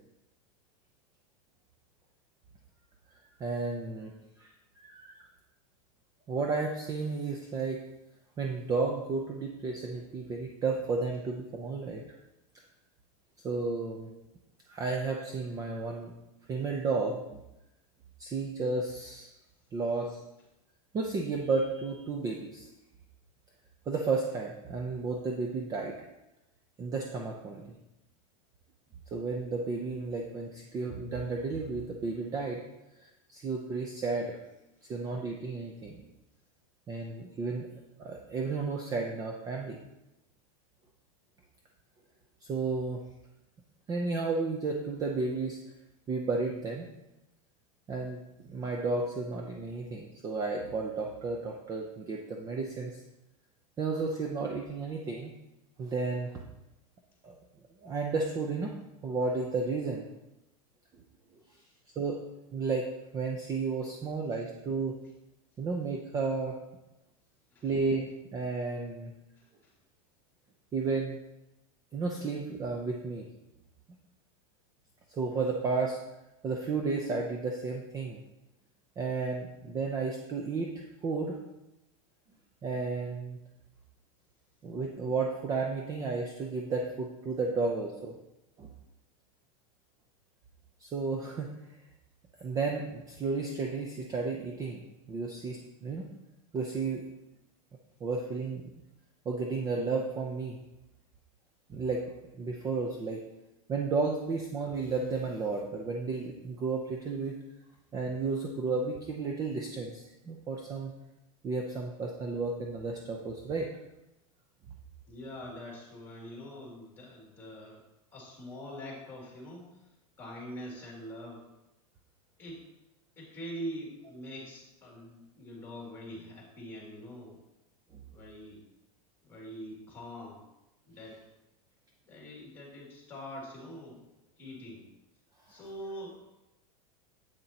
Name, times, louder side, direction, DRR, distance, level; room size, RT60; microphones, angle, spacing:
voice 1, 3.4-4.1 4.4-5.3 6.3-7.8 8.4-12.0 13.4-14.1 14.7-16.1 16.5-17.4 18.2-19.3 19.7-20.2 20.9-22.7 23.9-26.0 26.8-27.8 29.1-32.6 33.0-34.4 34.8-36.0 36.9-37.7 38.0-39.8 42.4-43.0 43.9-45.6 46.1-46.9 47.9-48.2 48.5-53.0 53.8-55.3 55.8-56.3 57.2-57.3 57.8-60.1 62.0-62.2 62.5-62.9 63.1-65.0 65.6-66.6 67.6-69.1 70.7-71.2 71.9-73.3 75.1-76.0 76.4-78.2 79.0-81.4 82.6-83.4 84.6-88.1 88.6-88.7 90.8-91.5 92.4-94.8 95.1-96.1 96.5-97.0 98.0-98.6 99.3-100.6 101.7-102.1 102.3-103.2 103.7-107.4 107.9-110.9 111.4-113.7 127.9-128.0 135.5-135.6, right 4 dB, 20° right, 1 dB, 0.6 m, -32 dB
voice 2, 115.1-117.8 118.1-119.7 120.2-121.4 122.4-122.6 123.2-127.4 128.1-128.6 129.2-130.4 130.9-131.2 132.0-134.1 134.4-134.8 135.5-136.2, equal, 10° left, -3 dB, 2.5 m, -44 dB
8.0 x 7.2 x 2.9 m, 0.94 s
supercardioid pair, 150°, 18 cm